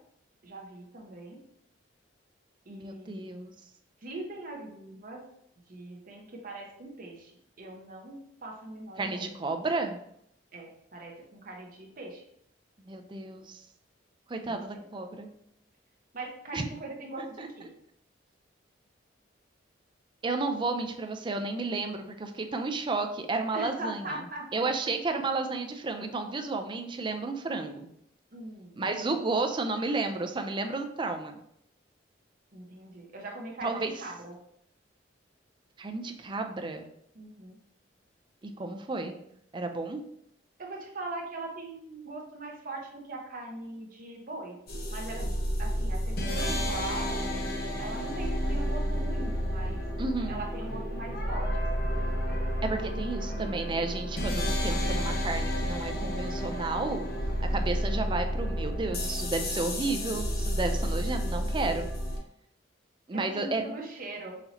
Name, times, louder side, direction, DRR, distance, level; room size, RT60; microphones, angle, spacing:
voice 1, 0.4-1.4 2.7-3.1 4.0-5.2 5.7-7.3 7.6-9.3 10.5-12.2 14.4-14.6 16.1-17.7 23.5-24.4 28.3-28.8 32.5-34.3 37.1-37.6 40.6-44.6 44.9-45.3 45.6-47.5 47.8-49.8 50.3-51.5 51.8-51.9 63.1-64.4, right 2 dB, 45° right, 0 dB, 0.9 m, -41 dB
voice 2, 2.7-3.5 9.0-10.0 12.8-13.6 14.3-15.3 16.5-16.6 17.2-17.5 20.2-24.2 24.5-27.9 28.8-31.4 33.6-34.0 35.8-36.8 38.4-39.2 39.5-40.0 50.0-50.4 52.6-57.1 57.4-61.9 63.1-63.6, right 3 dB, 25° right, 6 dB, 0.4 m, -32 dB
sound 1, 44.7-62.2, equal, 55° left, 0.8 m, -31 dB
5.7 x 2.7 x 2.9 m, 0.72 s
head